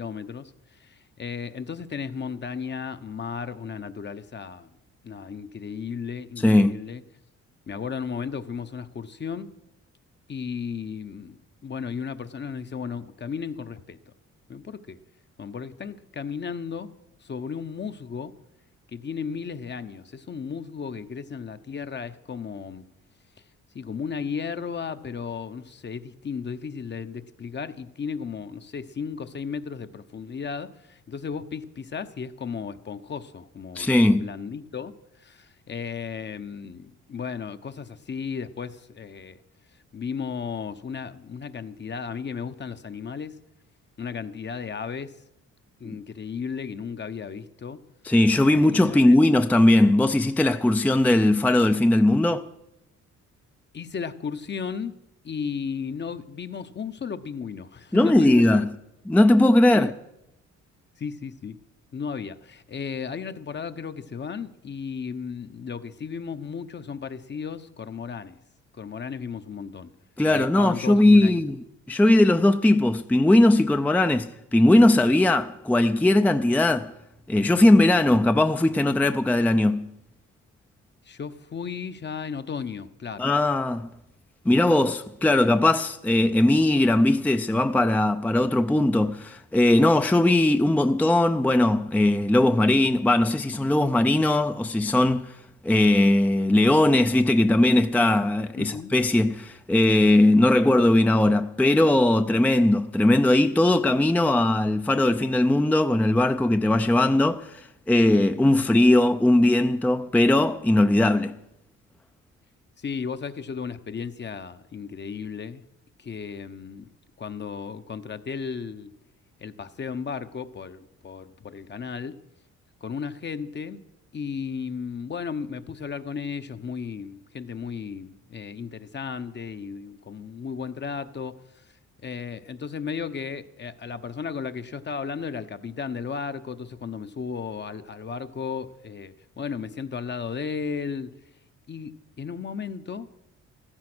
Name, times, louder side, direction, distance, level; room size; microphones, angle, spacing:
voice 1, 0.0-4.7 5.0-7.0 7.7-9.5 10.3-14.0 14.5-15.0 15.4-16.9 17.2-18.4 18.9-22.8 23.4-23.5 23.7-39.4 39.9-43.4 44.0-45.2 45.8-47.8 48.4-49.2 53.7-54.9 55.2-58.7 59.7-59.9 61.0-61.6 61.9-68.4 68.7-69.9 70.3-71.5 81.0-83.3 98.6-98.9 112.8-115.6 116.0-116.8 117.2-118.9 119.4-122.2 122.8-123.8 124.1-131.8 132.0-141.1 141.7-141.9 142.2-143.1, left 6 dB, 35° left, 0.9 m, -34 dB
voice 2, 6.4-6.7 33.8-34.2 45.9-46.0 48.0-52.5 57.9-58.7 59.1-59.9 70.2-71.6 71.9-76.9 77.3-79.9 83.2-83.9 84.5-95.3 95.6-111.3, left 1 dB, 5° left, 0.5 m, -19 dB
14.5 x 14.5 x 6.1 m
cardioid pair, 90°, 30 cm